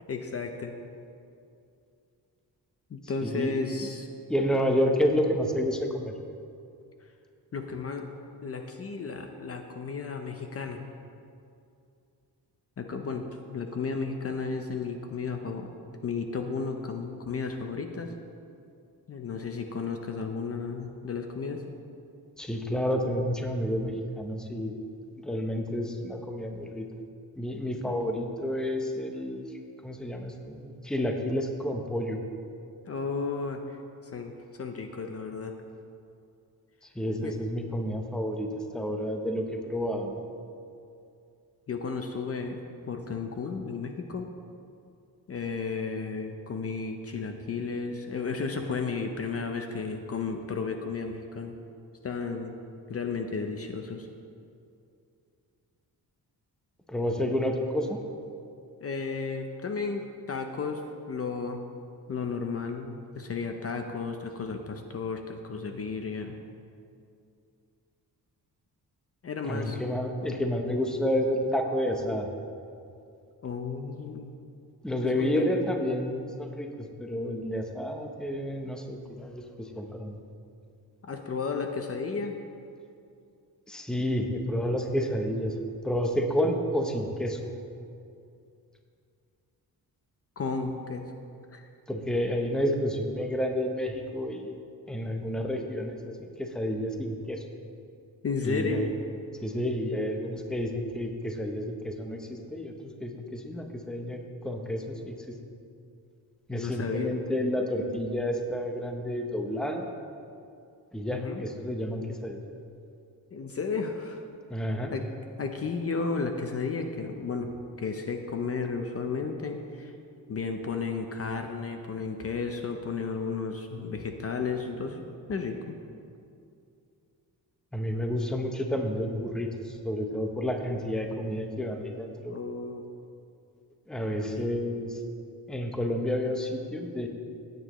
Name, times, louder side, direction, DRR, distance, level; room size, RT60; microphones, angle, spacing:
voice 1, 0.1-0.7 2.9-4.1 7.5-8.1 8.4-10.8 12.8-13.2 13.5-15.7 16.0-18.1 19.1-21.6 27.8-28.0 32.9-33.8 34.1-34.3 34.6-35.5 37.2-37.3 41.7-44.3 45.3-51.6 52.0-52.5 52.9-54.1 57.2-57.3 58.8-60.8 61.1-61.6 62.1-66.3 69.2-69.8 70.2-70.3 73.4-74.3 75.0-75.5 81.0-82.3 90.4-91.1 91.5-91.6 98.2-98.9 106.5-107.1 111.1-111.4 113.3-114.2 114.9-115.0 115.4-117.5 117.8-119.9 120.3-125.0 125.3-125.8 132.3-132.8 134.2-134.5, left 4 dB, 40° left, 4 dB, 0.7 m, -33 dB
voice 2, 3.2-3.6 4.3-6.1 22.4-24.7 25.2-26.9 27.4-29.5 29.8-32.2 36.9-38.5 38.7-40.2 56.9-58.0 69.4-72.3 74.8-80.2 83.7-85.5 85.8-87.4 91.9-94.5 94.9-97.4 98.4-98.9 99.4-105.3 106.5-109.8 110.9-112.4 114.5-114.9 127.7-132.4 133.9-135.0 135.5-137.1, equal, ahead, 3 dB, 0.7 m, -30 dB
16.0 x 9.2 x 3.1 m, 2.5 s
wide cardioid pair, 150°, 38 cm